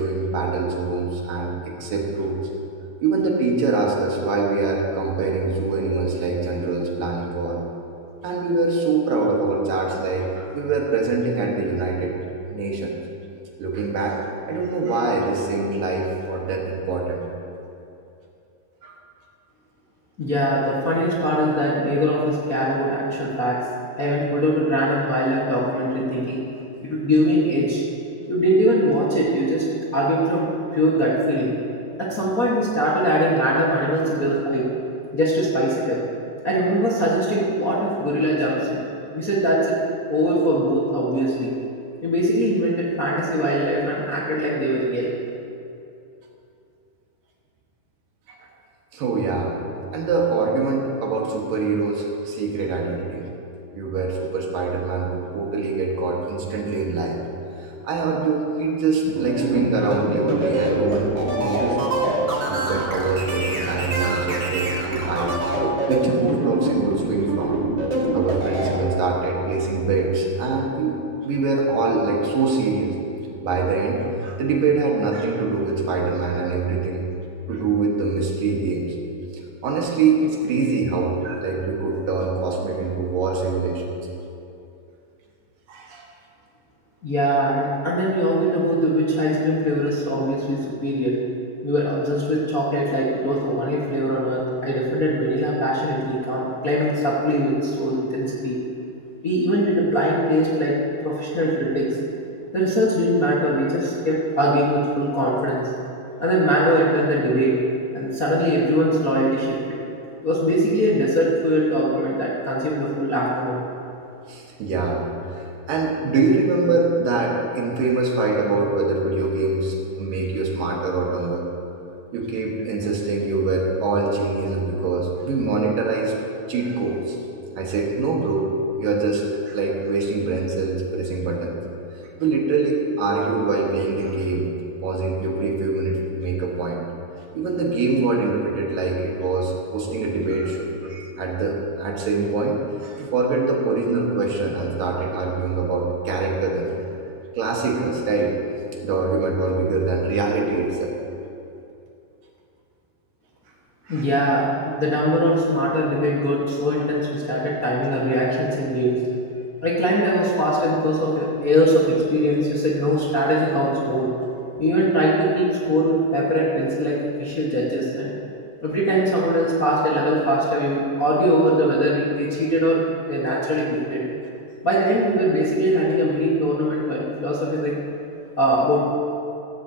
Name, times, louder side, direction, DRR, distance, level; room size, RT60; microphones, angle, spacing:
voice 1, 0.0-2.4 3.0-7.6 8.2-12.1 12.5-13.0 13.6-14.2 14.5-17.2 18.8-18.9 48.3-48.4 48.9-49.6 49.9-53.2 53.7-57.2 57.6-61.9 62.5-65.4 65.9-67.5 68.1-72.9 73.4-77.1 77.5-79.0 79.6-83.9 85.7-86.0 114.3-115.1 115.3-121.4 122.1-126.1 126.5-127.2 127.6-128.5 128.8-131.6 132.2-134.5 134.8-136.8 137.3-146.9 147.3-148.3 148.8-150.9 153.9-154.1, right 3 dB, 85° right, -1 dB, 3.2 m, -24 dB
voice 2, 20.2-23.6 24.0-26.4 26.8-27.8 28.3-29.6 29.9-31.6 32.0-34.7 35.1-36.0 36.4-38.8 39.1-39.8 40.1-41.5 42.0-45.1 87.0-91.2 91.6-98.6 99.2-100.8 101.0-102.0 102.5-105.7 106.2-107.6 107.9-109.8 110.2-113.6 153.9-159.0 159.6-164.1 164.6-168.1 168.6-174.0 174.6-177.8 178.4-178.8, equal, 45° left, -7 dB, 1.1 m, -21 dB
sound 1, 59.1-68.8, right 2 dB, 50° right, 2.8 m, -24 dB
15.5 x 15.0 x 2.8 m, 2.7 s
omnidirectional pair, 3.8 m